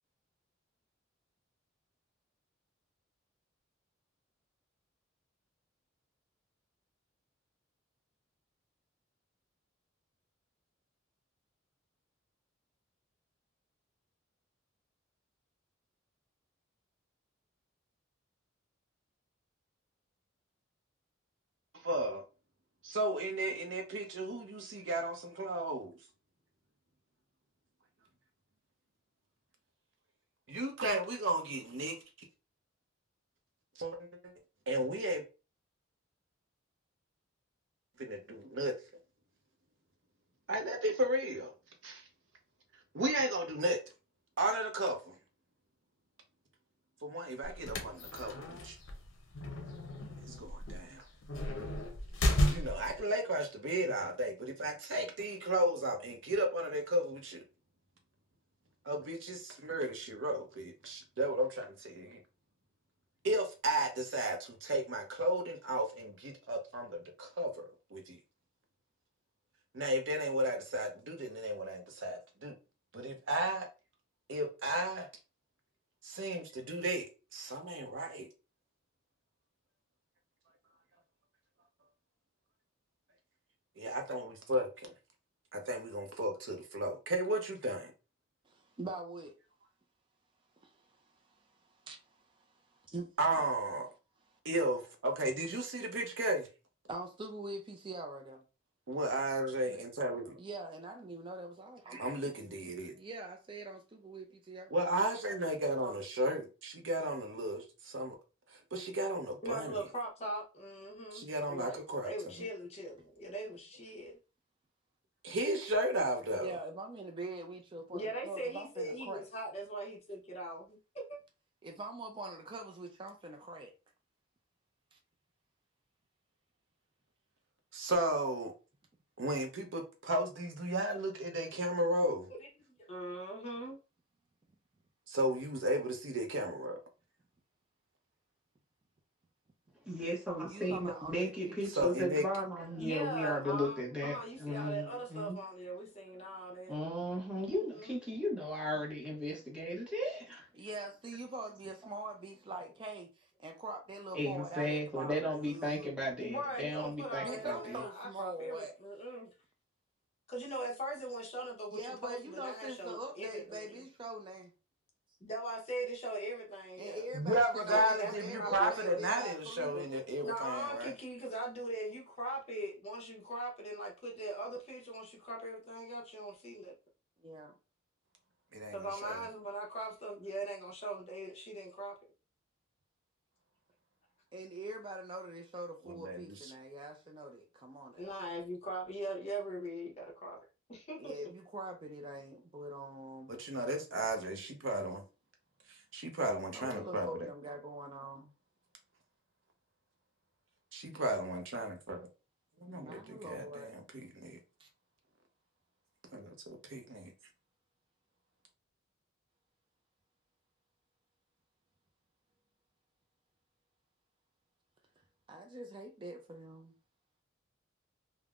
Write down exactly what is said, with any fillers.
For so in that in that picture, who you see got on some clothes? You think we gonna get naked and we ain't finna do nothing? Like, let's be for real. We ain't gonna do nothing. Under the cover. For one, if I get up under the coverage, it's going down. You know, I can lay across the bed all day, but if I take these clothes out and get up under that cover with you, a bitch is murder she wrote, bitch. That's what I'm trying to tell you. If I decide to take my clothing off and get up under the cover with you. Now, if that ain't what I decide to do, then that ain't what I decide to do. But if I, if I seems to do that, something ain't right. Yeah, I think we fucking. I think we gonna fuck to the floor. Okay, what you think? About what? Um, if okay, did you see the picture, Kay? I'm stupid with P C R right now. What I J and Tyreek? Yeah, and I didn't even know that was all. I'm looking dead at it. Yeah, I said I'm stupid with P T R. Well, I J not got on a shirt. She got on a little some, but she got on a bunny. A little crop top. Mm-hmm. She got on like a crop top. They were chilling, chilling. Yeah, they was shit. His shirt out though. Yeah, if I'm in the bed with you, yeah, they said he said he was hot. That's why he took it off. If I'm up under the covers with you, I'm finna crack. So when people post these, do y'all look at that camera roll? Mm-hmm. So you was able to see that camera roll? Yes, I'm seeing the naked pictures so at the bottom. Yeah, yeah, we already looked at that. Oh, you see all that other stuff on there. We seen all that. Mm-hmm. You know, Kiki, you know I already investigated it. Yeah, see, you supposed to be a smart bitch like Kay and crop that little part. Exactly. They don't be thinking about that. Right. They don't be thinking about that. So smart. Cause you know at first it wasn't showing up, but yeah, but you know since the update, baby, it's show now. That's why I said it show everything. Yeah, yeah, regardless if you crop it or not, it'll show in everything. No, right? Kiki, because I do that. If you crop it, once you crop it and like put that other picture, once you crop everything out, you don't see nothing. Yeah. Because on mine, when I crop stuff, yeah, it ain't gonna show. They, she didn't crop it. And everybody know that they show the full well, picture now. Y'all should know that. Come on. Now. Nah, if you crop it, yeah, yeah, really, you gotta crop it. Yeah, if you crop it, it ain't. But um. But you know that's I J. She probably one. She probably wasn't trying to crop it. Them got going on. She probably wasn't trying to crop it. I don't know what the goddamn picnic. I go to a picnic. I just hate that for them.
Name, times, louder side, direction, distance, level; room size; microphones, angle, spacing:
voice 1, 21.8-22.2 22.8-25.9 30.5-32.0 33.8-34.3 34.7-35.2 38.0-38.7 40.5-41.5 41.8-42.0 42.9-43.8 44.4-45.1 47.0-48.8 50.3-51.0 51.6-51.7 52.5-57.4 58.8-62.2 63.2-68.2 69.7-72.5 72.9-73.7 74.3-75.1 76.0-77.1 77.3-78.3 83.8-84.9 85.5-87.9 93.2-93.9 94.4-96.5 98.9-100.4 102.0-103.0 104.7-108.2 108.5-109.9 111.1-112.1 115.2-116.6 127.7-128.5 129.2-132.3 135.1-136.8 141.8-142.2 167.1-170.9 178.5-179.2 185.9-186.5 193.3-195.0 195.7-197.1 200.7-202.1 202.6-204.4 206.1-207.1, right 1 dB, 75° right, 0.7 m, -34 dB
sound 1, 47.4-53.0, left 1 dB, 85° left, 0.6 m, -34 dB
voice 2, 88.5-89.4 90.6-90.9 91.9-92.0 92.9-93.1 96.9-98.4 100.4-102.3 103.0-104.7 116.3-119.2 121.6-123.7 124.9-125.0 140.5-141.6 150.5-155.9 157.2-158.7 161.7-164.5 166.8-169.7 177.2-177.5 184.3-188.0 191.0-193.4 196.5-198.3 202.7-203.7 204.6-204.7 215.3-216.7, right 2 dB, 25° right, 0.4 m, -44 dB
voice 3, 109.4-114.2 117.9-121.2 132.4-132.5 132.9-133.8 142.8-147.3 147.7-148.0 156.2-159.3 160.3-163.8 165.2-167.0 167.7-168.1 168.4-169.0 169.7-169.8 170.2-176.7 178.7-182.0 188.0-190.4 190.7-191.1, right 1 dB, 35° left, 0.8 m, -41 dB
voice 4, 139.9-145.4 146.7-150.5 154.1-157.8, equal, 5° right, 0.9 m, -36 dB
3.4 x 2.1 x 2.4 m
head